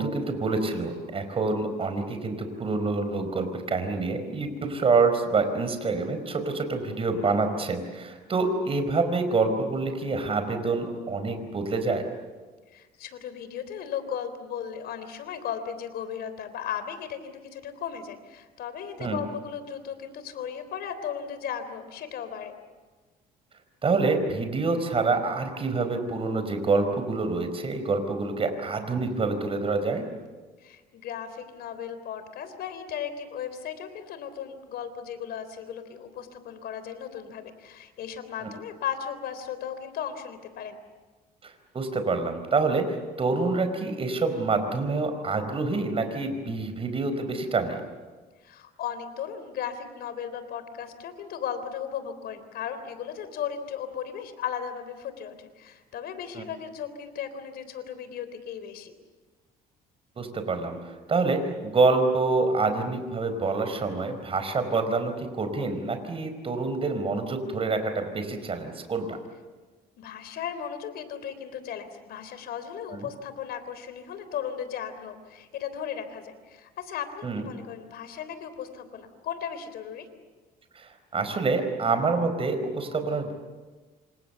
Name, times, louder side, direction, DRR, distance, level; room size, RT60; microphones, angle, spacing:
voice 1, 0.0-12.0 19.0-19.2 23.8-30.0 38.4-38.5 41.4-47.8 56.3-56.4 60.2-69.2 72.9-73.1 77.2-77.4 80.7-83.3, right 3 dB, 35° right, 8 dB, 4.8 m, -27 dB
voice 2, 12.7-22.5 30.6-40.8 48.4-59.0 70.0-80.1, left 8 dB, 70° left, 11 dB, 3.7 m, -36 dB
27.0 x 27.0 x 7.1 m, 1.4 s
cardioid pair, 110°, 17 cm